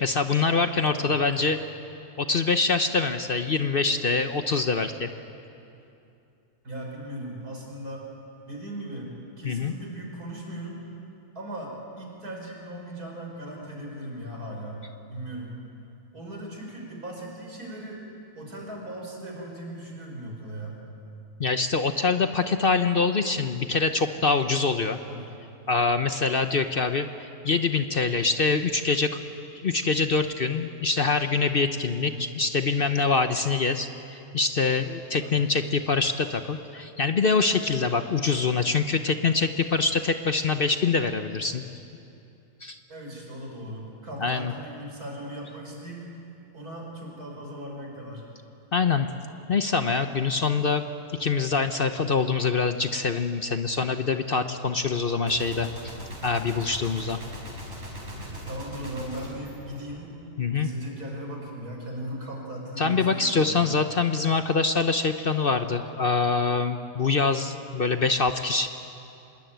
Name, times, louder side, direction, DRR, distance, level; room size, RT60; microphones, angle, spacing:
voice 1, 0.0-1.6 2.2-5.1 9.4-9.7 21.4-25.0 25.7-29.2 29.5-33.9 34.3-41.6 42.6-42.8 44.2-44.5 48.7-49.1 49.5-50.8 51.2-55.9 56.2-57.2 60.4-60.7 62.8-68.7, left 4 dB, 45° left, 8 dB, 0.9 m, -24 dB
voice 2, 6.6-8.0 8.5-9.1 9.4-10.8 11.3-15.6 16.1-18.0 18.3-20.8 25.1-25.3 26.2-26.5 32.0-32.3 35.2-35.4 42.9-46.1 46.5-48.2 54.7-54.9 58.1-60.2 60.5-63.7, right 1 dB, 85° right, -1 dB, 6.1 m, -38 dB
Gunshot gunfire, 55.3-60.5, right 1 dB, 45° right, 5.6 m, -40 dB
25.5 x 21.0 x 9.2 m, 2.7 s
omnidirectional pair, 1.6 m